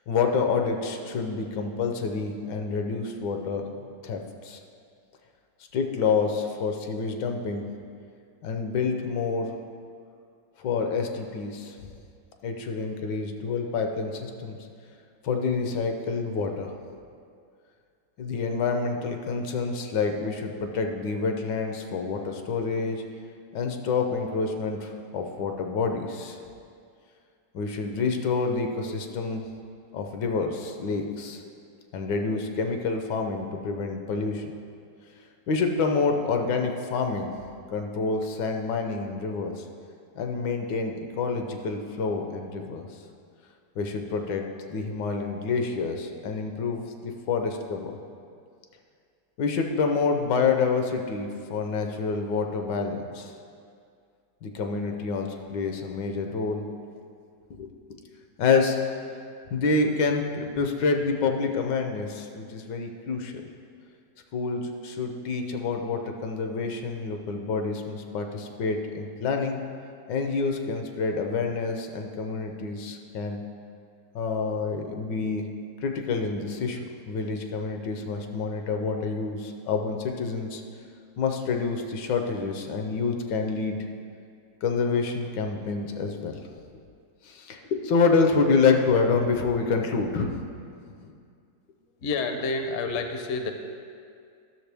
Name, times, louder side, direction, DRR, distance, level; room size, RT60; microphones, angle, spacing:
voice 1, 0.1-3.7 4.0-4.6 5.7-7.7 8.4-9.6 10.6-11.7 12.4-14.6 15.2-16.7 18.2-23.0 23.5-26.4 27.5-29.4 29.9-31.4 31.9-34.5 35.5-37.3 37.7-39.6 40.1-42.8 43.8-44.4 44.7-47.9 49.4-53.3 54.4-56.6 57.6-57.7 58.4-58.8 59.5-63.3 64.3-69.6 70.1-73.4 74.1-75.5 75.8-80.6 81.2-83.8 84.6-86.4 87.2-90.5 90.9-91.1, left 4 dB, 80° left, 4 dB, 1.4 m, -27 dB
voice 2, 92.0-93.5, left 3 dB, 65° left, 5 dB, 0.8 m, -29 dB
11.0 x 6.5 x 3.4 m, 2.3 s
omnidirectional pair, 1.9 m